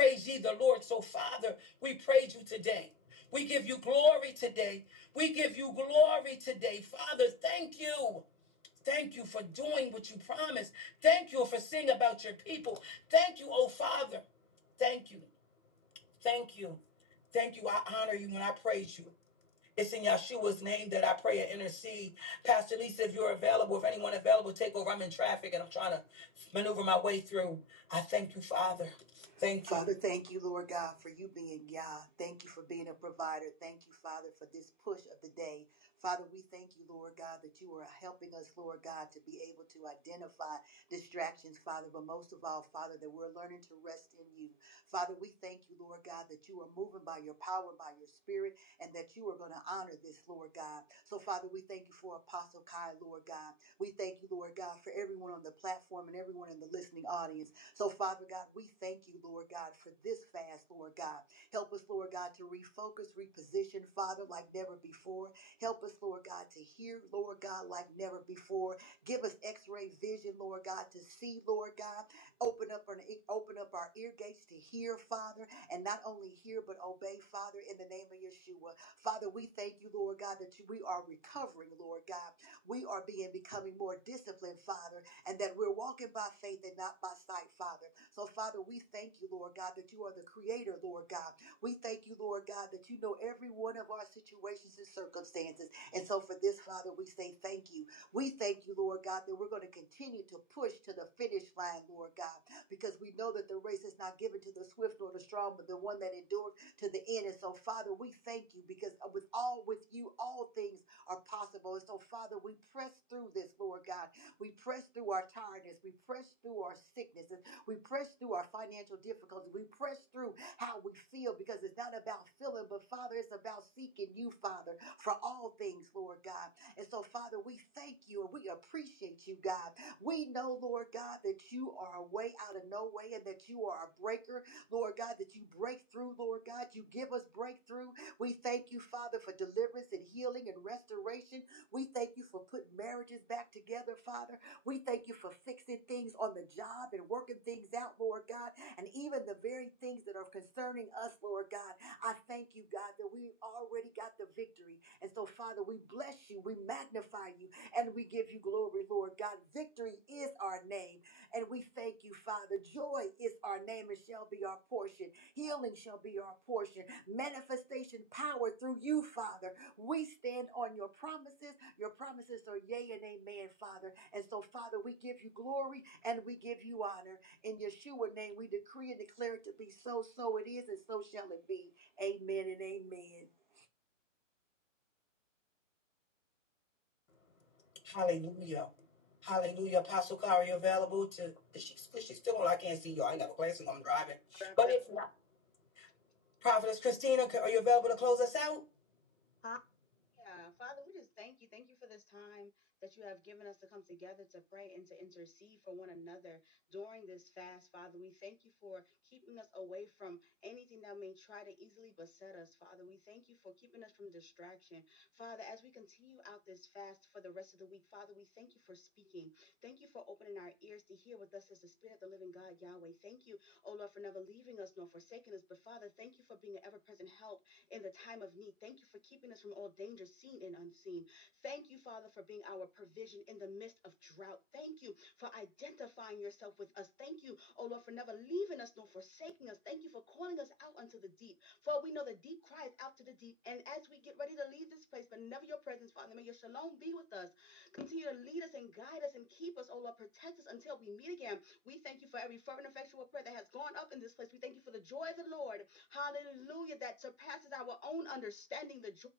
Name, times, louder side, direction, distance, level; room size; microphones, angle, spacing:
voice 1, 0.0-8.2 8.9-14.2 14.8-15.2 16.2-16.8 17.3-19.1 19.8-26.3 26.5-29.0 29.4-29.6 187.8-188.7 189.2-195.1 195.8-195.9 196.4-198.6, left 5 dB, 85° left, 1.0 m, -33 dB
voice 2, 29.2-35.7 36.0-183.3 183.6-183.7, right 4 dB, 40° right, 0.5 m, -43 dB
voice 3, 194.4-194.7 199.4-199.6 200.2-202.5 202.9-208.4 208.6-208.8 209.2-259.1, left 3 dB, 55° left, 0.6 m, -48 dB
3.8 x 2.2 x 4.5 m
hypercardioid pair, 170°, 39 cm